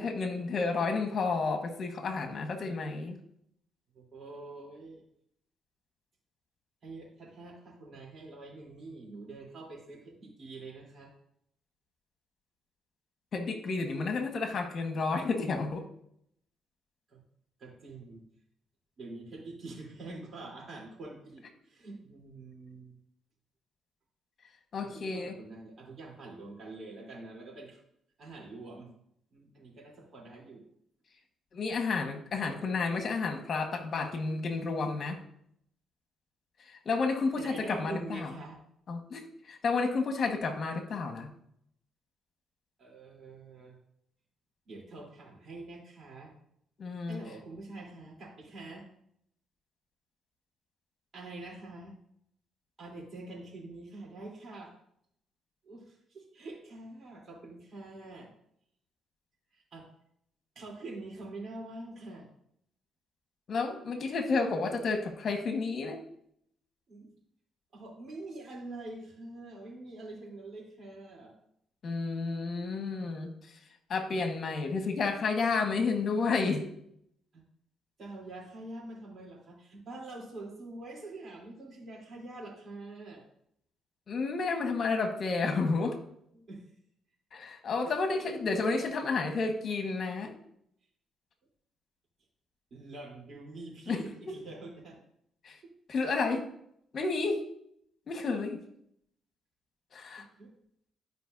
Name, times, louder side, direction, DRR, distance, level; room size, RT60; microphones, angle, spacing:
voice 1, 0.0-3.2 13.3-15.8 24.7-25.3 31.5-35.2 36.8-38.3 38.9-41.3 46.8-47.2 63.5-66.0 71.8-73.3 73.9-76.6 84.1-86.0 87.3-90.3 93.9-94.3 95.4-95.6 95.9-96.5 96.9-97.4 98.1-98.6 99.9-100.2, left 4 dB, 50° left, 5 dB, 1.4 m, -31 dB
voice 2, 3.9-5.0 6.8-11.1 17.1-17.2 17.6-18.2 19.0-23.0 24.8-27.8 28.2-28.9 29.3-30.7 37.4-38.6 42.8-43.8 44.7-46.3 47.1-48.9 51.1-52.0 52.8-54.7 55.6-58.3 59.5-59.9 60.6-62.3 66.9-67.1 67.7-71.3 77.3-77.4 78.0-83.2 86.3-86.6 87.4-87.5 92.7-95.0 95.6-95.7 100.2-100.5, right 2 dB, 50° right, -3 dB, 3.4 m, -45 dB
12.0 x 5.2 x 2.7 m, 0.71 s
cardioid pair, 90°, 0 cm